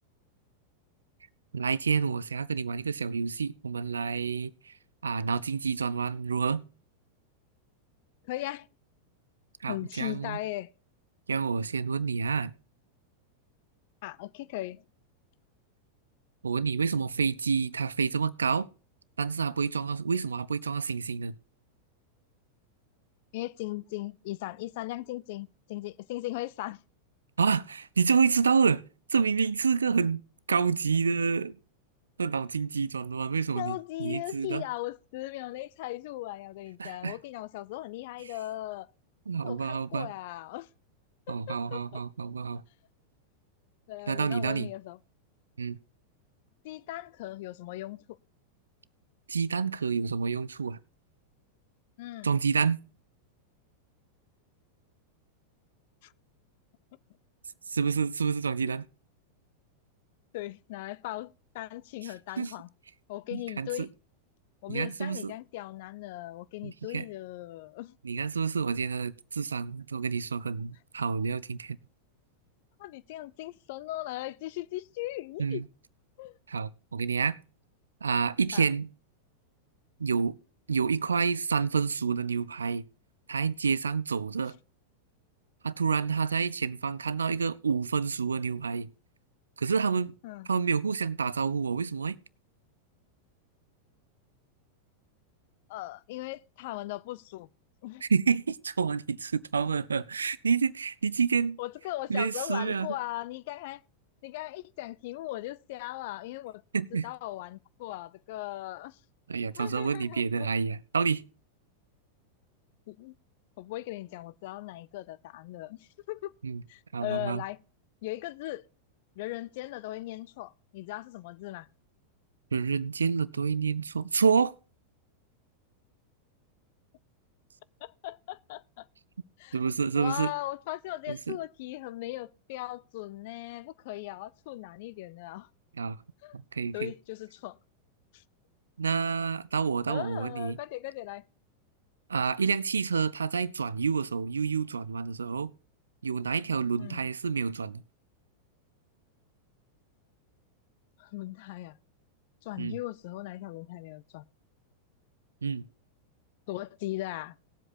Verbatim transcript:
来，今天我想要跟你玩一个小游戏，我们来啊脑筋急转弯，如何？可以啊，好，很期待这样耶。让我先问你啊，啊，OK，可以。我问你，为什么飞机它飞这么高，但是它不会撞到，为什么它不会撞到星星呢？因为晶晶一闪一闪亮晶晶，晶晶星星会闪。啊，你就会知道了，这明明是个很高级的的脑筋急转弯，为什么你你超级会知道？的屁啊！我十秒内猜出来啊！我跟你讲，我跟你讲，我小时候很厉害的，好吧，我看过好吧，呀。哦，好好好，好吧，好，对啊，那到你，那我到你，问你的时候，嗯，鸡蛋壳有什么用处？鸡蛋壳有什么用处啊？嗯，装鸡蛋是不是？是不是装鸡蛋？对，拿来包蛋清和蛋黄。我给你看是，对，我你没有看是不是？像你这样刁难的，我给你对你看，的。你看是不是？我今天的智商都跟你说很好聊，今天，哇，你这样精神哦，来继续继续。嗯，好，我给你啊，啊、一啊，天有有一块三分熟的牛排，他在街上走着，他突然他在前方看到一个五分熟的牛排，可是他们嗯。他们没有互相打招呼哦，为什么诶？呃，因为他们都不熟。错，你知道了？你这你今天我这个我小连时候玩过十秒。啊，你刚才你刚才一讲题目我就笑了，因为我知道我玩过啊这个。哎呀，早知道问你别的，哎呀，到你。我不会跟你讲我知道哪一个的答案的。嗯，好好呃，好，来，有一个字，人人见了都会念错，你知道是什么字吗？人人见了都会念错，错是不是？是不哇，是？我发现我今天出的不是题很没有标准呢，不可以啊，我要出难一点的啊。啊，可以可对，以。就是错。那到我到我，我问呃，你快点快点来。啊，一辆汽车它在转右的时候，右右转弯的时候，有哪一条轮嗯，胎是没有转的？轮胎啊，转嗯右的时候哪一条轮胎没有转？嗯，逻辑的啊。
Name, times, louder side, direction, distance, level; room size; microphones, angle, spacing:
voice 1, 1.5-4.7 5.0-6.6 9.6-10.4 11.3-12.5 16.4-18.7 19.2-21.3 27.4-28.8 29.1-30.2 30.5-31.6 32.2-34.6 36.8-37.2 39.3-40.1 41.3-42.6 44.1-44.7 45.6-45.8 49.3-50.8 52.2-52.8 57.7-58.8 62.4-62.5 63.3-63.9 64.7-65.3 66.6-67.0 68.0-71.8 75.4-75.7 76.5-77.4 78.0-78.9 80.0-80.4 80.7-82.8 83.3-84.6 85.6-88.9 89.6-90.1 90.5-92.2 98.0-101.6 102.1-102.9 106.7-107.1 109.3-111.2 116.4-116.6 116.9-117.4 122.5-124.5 129.5-130.3 131.1-131.4 135.7-136.0 136.3-136.9 138.8-140.6 142.1-145.5 146.0-147.8 152.6-152.8 155.4-155.6, right 5 dB, 75° right, 0.4 m, -28 dB
voice 2, 8.3-8.7 9.7-10.7 14.0-14.8 23.3-26.8 33.5-38.9 39.4-40.7 41.3-42.0 43.9-45.0 46.6-48.2 52.0-52.3 56.0-56.1 60.3-62.7 63.1-63.9 64.6-68.0 72.8-75.6 76.2-76.4 78.5-78.7 90.2-90.5 95.7-97.5 97.8-98.0 101.6-103.8 104.2-106.6 106.9-109.0 109.5-110.5 112.9-113.1 113.6-116.3 116.7-117.6 118.0-118.7 119.2-121.7 127.8-128.9 129.4-129.6 130.0-135.5 136.2-136.4 136.7-137.6 138.1-138.2 139.9-141.3 146.8-147.1 151.0-151.8 152.4-154.2 156.5-157.4, left 17 dB, 50° left, 0.4 m, -38 dB
19.5 x 7.7 x 2.6 m
figure-of-eight pair, 90°, 0 cm